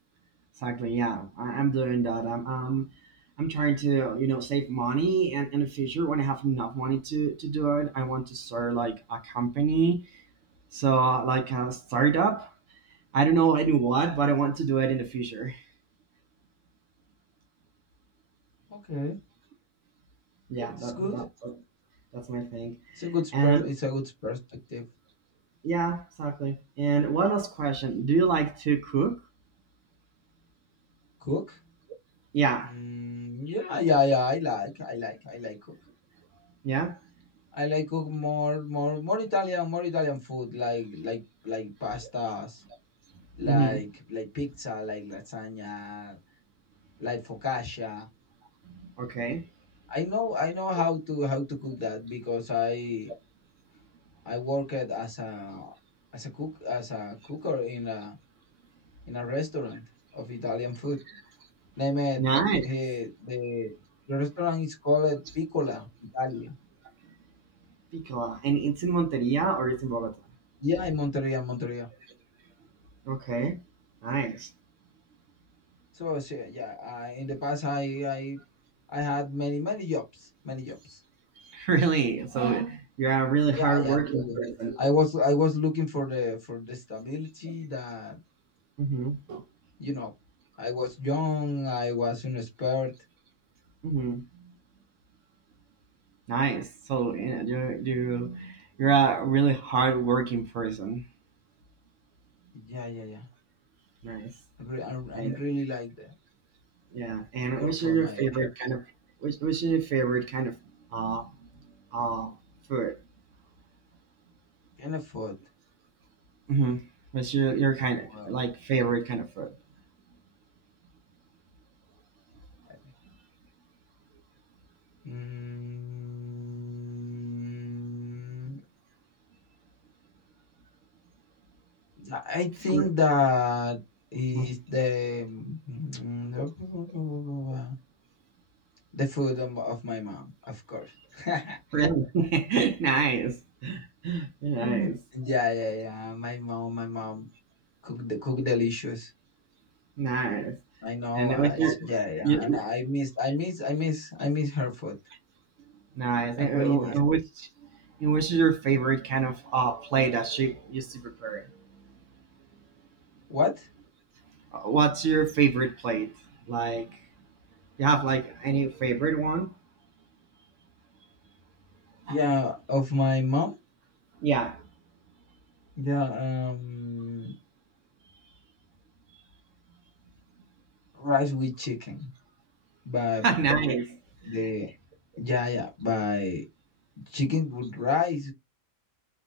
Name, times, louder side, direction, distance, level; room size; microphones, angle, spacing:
voice 1, 0.6-2.9 3.4-10.2 10.7-12.5 13.1-15.6 20.5-21.5 22.1-23.7 25.6-29.2 32.3-32.8 36.6-37.0 43.5-43.8 48.6-49.5 62.2-62.7 67.9-70.2 73.1-73.6 74.0-74.5 81.4-84.8 88.8-89.4 93.8-94.5 96.3-101.0 104.0-104.3 105.1-105.4 106.9-108.8 109.2-110.6 110.9-111.3 111.9-112.4 112.7-113.0 116.5-116.9 117.1-119.6 132.7-132.9 134.3-134.5 141.7-145.0 150.0-150.6 151.1-151.8 152.2-152.6 155.9-157.5 158.0-161.6 164.5-167.0 167.8-169.5 172.1-172.2 174.2-174.6 179.1-179.2 183.2-184.0 184.2-184.4, right 6 dB, 70° right, 0.9 m, -27 dB
voice 2, 18.7-19.2 20.6-21.1 23.0-24.4 24.7-24.8 31.2-31.6 32.6-35.6 37.5-42.6 43.4-46.2 47.0-48.1 49.9-53.1 54.3-55.7 56.1-58.2 59.1-59.8 60.1-61.0 61.8-62.2 62.6-63.7 64.1-65.9 66.1-66.5 70.6-71.9 75.9-78.4 78.9-81.0 83.5-84.4 84.8-88.2 89.8-90.1 90.6-92.9 102.5-103.3 104.6-106.1 107.5-108.2 114.8-115.3 118.1-118.3 125.0-128.6 132.0-133.8 134.1-137.8 138.9-141.6 144.6-147.3 147.8-149.1 150.8-154.9 156.4-156.9 163.3-163.7 172.1-173.5 175.8-177.3 180.9-182.1 182.8-183.2 184.2-184.7 185.2-186.4 187.1-188.3, left 3 dB, 40° left, 1.0 m, -30 dB
2.7 x 2.2 x 2.5 m
omnidirectional pair, 1.4 m